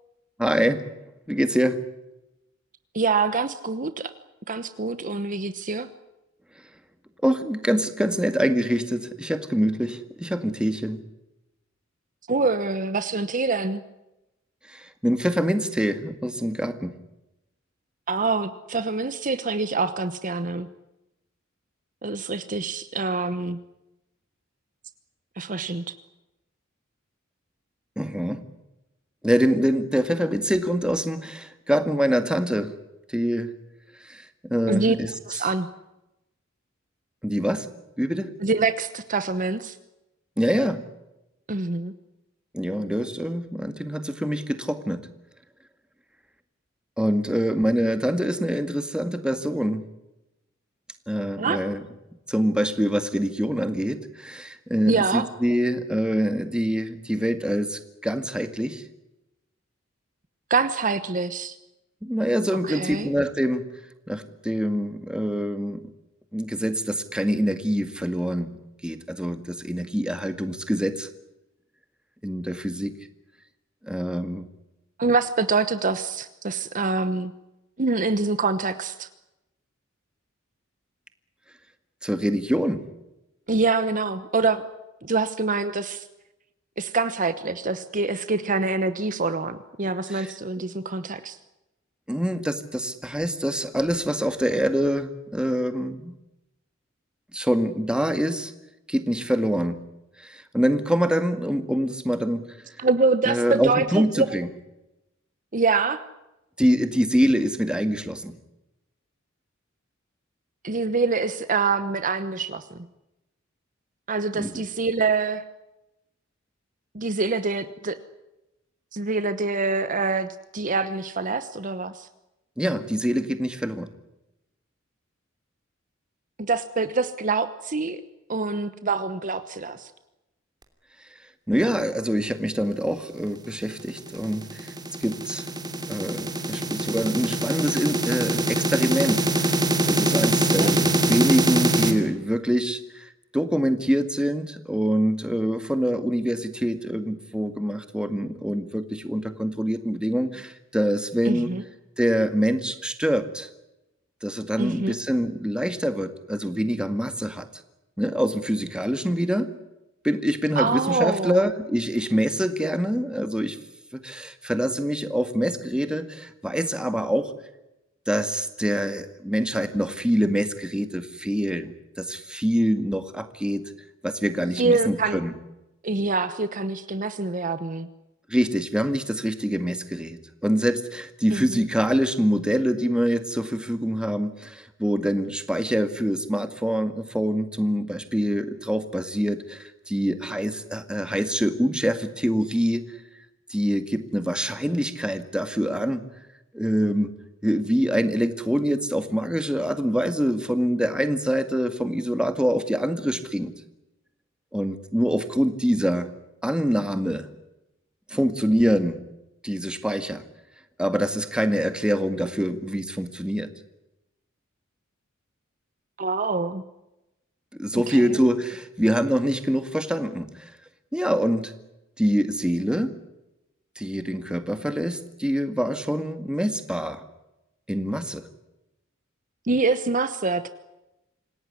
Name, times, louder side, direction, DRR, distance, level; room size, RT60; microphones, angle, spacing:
voice 1, 0.4-0.8 1.3-1.8 7.2-11.0 14.7-16.9 28.0-28.4 29.2-32.7 33.1-33.5 34.0-35.1 37.2-37.7 38.0-38.3 40.4-40.8 42.5-45.0 47.0-49.9 51.1-51.8 52.3-58.8 62.0-63.6 64.1-65.9 66.3-71.1 72.2-72.9 73.8-74.5 82.0-82.8 90.1-90.3 92.1-96.1 97.3-98.5 98.9-99.9 100.2-102.4 103.3-104.5 106.6-108.4 114.3-114.5 122.6-123.9 131.5-134.7 135.0-135.5 135.9-139.5 139.9-151.5 152.0-153.5 154.2-157.5 158.0-159.5 160.0-163.6 163.9-167.3 168.1-171.7 172.0-173.6 174.0-175.3 178.3-192.9 193.5-196.0 196.5-197.1 197.4-203.5 204.5-206.1 206.4-207.3 208.1-209.0 209.4-210.2 210.8-213.5 217.6-220.5 220.9-221.5 222.0-222.9 223.8-227.0 227.7-228.2, equal, 5° right, 9 dB, 2.0 m, -25 dB
voice 2, 2.9-4.1 4.5-5.9 12.3-13.8 18.1-20.7 22.0-23.6 25.4-25.9 34.7-34.9 35.3-35.7 38.4-39.8 41.5-41.9 51.4-51.6 54.9-55.3 60.5-61.6 62.6-63.1 75.0-77.3 77.8-79.1 83.5-84.6 85.0-86.1 86.8-91.4 102.8-104.3 105.5-106.0 110.6-112.9 114.1-115.4 116.9-118.0 118.9-122.1 126.4-128.0 128.3-129.9 140.6-140.8 151.2-151.6 154.6-155.0 160.5-161.4 174.6-175.2 175.8-177.9 181.3-181.6 216.0-216.6 217.7-218.0 229.5-230.5, right 3 dB, 40° right, 12 dB, 1.1 m, -25 dB
sound 1, 133.8-141.9, right 1 dB, 20° right, 2.9 m, -24 dB
27.0 x 17.5 x 9.7 m, 0.94 s
head